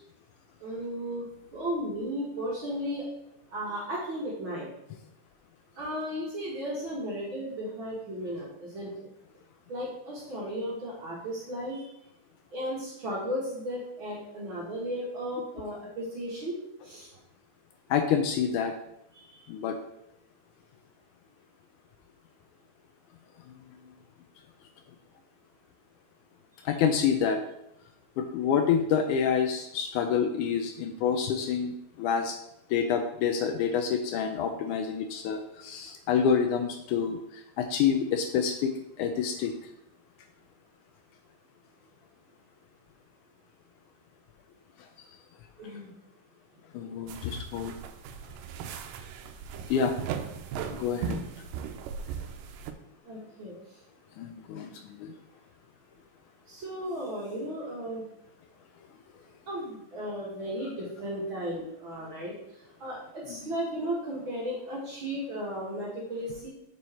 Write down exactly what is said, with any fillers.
Um, for me personally, uh, I think it might. Uh, you see, there's a narrative behind human art, isn't it? Like a story of the artist's life and struggles that add another layer of uh, appreciation. I can see that, but I can see that. But what if the A I's struggle is in processing vast data, data, data sets and optimizing its uh, algorithms to achieve a specific aesthetic? Oh, just hold. Yeah, go ahead. Okay. I'm going somewhere. So, you know, uh, a, a very different kind, uh, right? Uh, it's like, you know, comparing a cheap uh, multiplicity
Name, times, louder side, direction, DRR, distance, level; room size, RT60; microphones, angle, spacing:
voice 1, 0.6-1.2 1.5-3.1 3.5-4.7 5.8-9.1 9.7-11.9 12.5-16.6 16.8-17.1 19.2-19.4 26.6-26.7 45.6-45.9 53.1-53.5 56.5-58.0 59.5-62.3 62.8-66.5, equal, 45° right, -5 dB, 1.9 m, -35 dB
voice 2, 17.9-18.7 19.5-19.8 26.7-27.4 28.2-32.4 32.7-39.5 46.7-47.7 49.7-50.0 50.7-51.2 54.2-55.1 63.3-63.4, left 7 dB, 80° left, 6 dB, 1.9 m, -28 dB
sound 1, 47.1-52.7, right 7 dB, 90° right, 2.2 m, -38 dB
6.9 x 4.9 x 4.3 m, 0.81 s
omnidirectional pair, 3.8 m